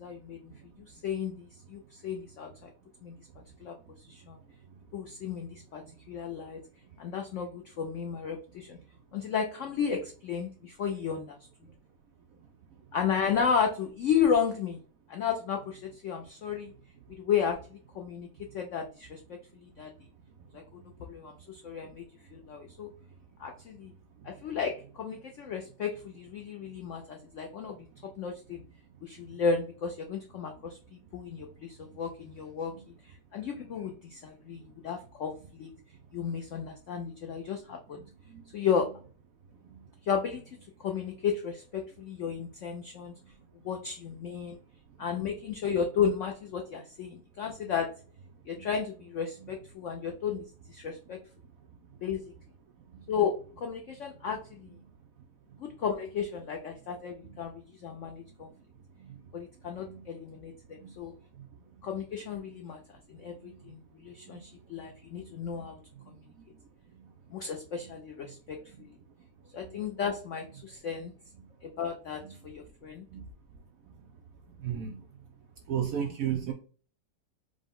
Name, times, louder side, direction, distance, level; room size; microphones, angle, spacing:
voice 1, 0.0-0.5 0.8-2.7 3.0-3.2 3.6-3.7 4.1-4.4 4.9-6.6 7.0-8.8 9.1-11.4 12.9-14.8 15.1-16.7 17.2-18.3 18.5-19.2 19.8-19.9 20.5-20.6 21.0-22.0 22.3-22.9 23.4-23.9 24.2-27.8 28.2-28.6 29.0-30.8 31.1-32.7 33.0-35.7 36.1-38.0 38.5-38.9 40.0-40.4 40.8-43.1 43.6-44.6 45.0-47.9 48.5-51.2 52.0-52.2 53.1-54.7 55.6-58.5 59.3-61.1 61.8-62.8 63.1-65.8 66.1-66.2 67.3-68.6 69.5-71.1 71.6-73.1, left 7 dB, 80° left, 0.6 m, -33 dB
voice 2, 74.6-75.0 75.7-76.5, right 9 dB, 70° right, 0.8 m, -32 dB
4.9 x 2.1 x 3.6 m
omnidirectional pair, 1.9 m